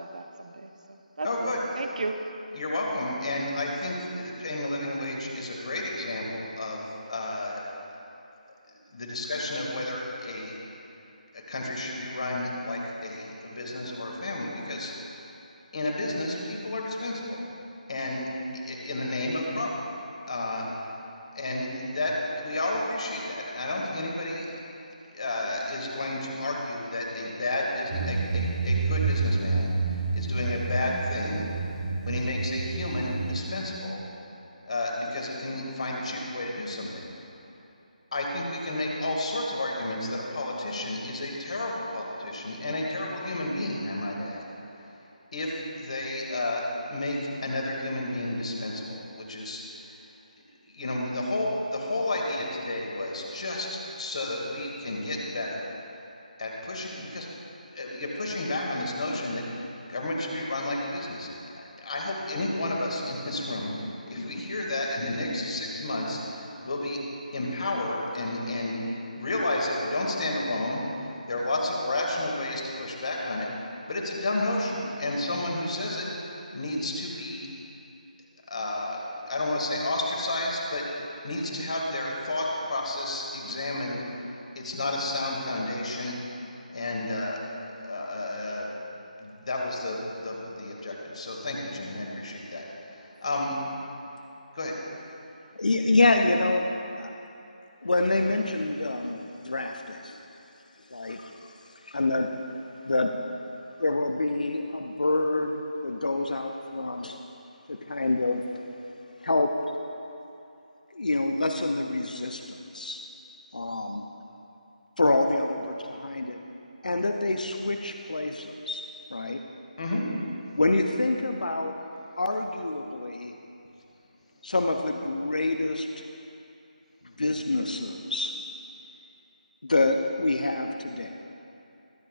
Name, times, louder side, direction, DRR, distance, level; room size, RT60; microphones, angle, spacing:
voice 1, 0.0-2.2, right 3 dB, 60° right, 6 dB, 0.7 m, -35 dB
voice 2, 1.2-1.6 2.5-7.6 8.9-10.5 11.3-14.9 15.7-17.4 17.9-18.3 18.7-19.9 20.3-20.7 21.3-24.5 25.1-31.5 32.0-34.0 34.7-37.1 38.1-44.5 45.3-45.5 45.8-47.2 47.4-49.6 50.7-55.6 56.4-57.3 57.7-61.3 61.5-63.7 64.1-67.0 67.3-73.5 73.9-77.5 78.5-79.0 79.3-84.3 84.6-86.2 86.7-87.4 87.7-88.7 89.2-93.6 94.5-94.7 119.8-120.1, left 1 dB, 55° left, -1 dB, 2.2 m, -31 dB
sound 1, 27.9-33.4, right 3 dB, 35° right, 1.3 m, -29 dB
voice 3, 95.6-97.1 97.8-100.2 100.9-101.5 101.9-102.3 102.8-103.1 103.8-107.2 107.7-108.4 109.2-109.5 110.9-113.0 113.5-114.0 115.0-116.4 116.8-118.8 119.1-119.4 120.6-121.7 122.2-123.3 124.4-125.9 127.2-128.3 129.6-131.1, left 2 dB, 70° left, 4 dB, 0.6 m, -26 dB
22.5 x 7.6 x 2.5 m, 2.8 s
figure-of-eight pair, 155°, 4 cm